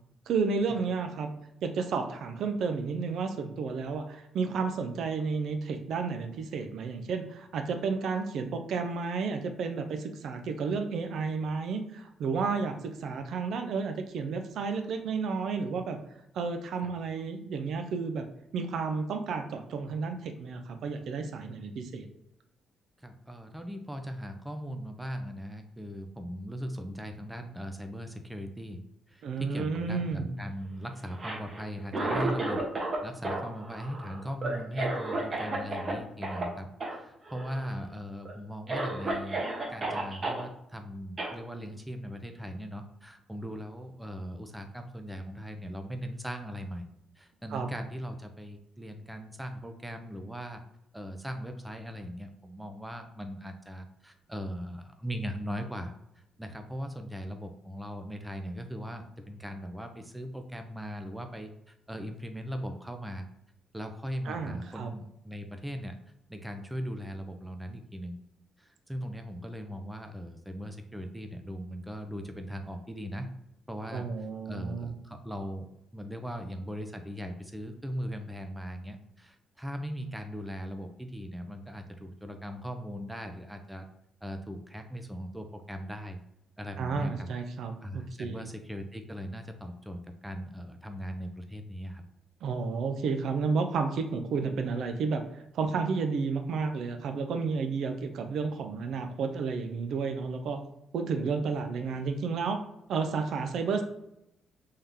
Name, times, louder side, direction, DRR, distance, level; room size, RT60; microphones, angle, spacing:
voice 1, 0.3-1.3 1.6-16.0 16.3-18.3 18.5-22.0 29.2-30.4 47.5-47.7 64.3-64.9 73.9-74.9 86.8-88.4 92.4-100.6 100.9-102.6 102.9-103.8, right 5 dB, 70° right, 6 dB, 0.5 m, -32 dB
voice 2, 23.0-28.8 29.1-32.6 33.0-39.4 39.7-46.9 47.2-50.6 50.9-55.9 56.4-63.3 63.7-66.0 66.3-68.2 68.6-73.3 73.7-74.1 74.5-83.9 84.2-86.2 86.6-87.3 87.8-92.0, equal, 5° right, 5 dB, 0.5 m, -39 dB
Cough, 31.1-33.0 33.2-35.9 36.2-36.4 36.8-37.0 37.3-37.8 38.2-38.3 38.7-40.4 41.2-41.3, right 2 dB, 40° right, 0.9 m, -32 dB
3.6 x 2.7 x 3.5 m, 0.81 s
cardioid pair, 90°, 0 cm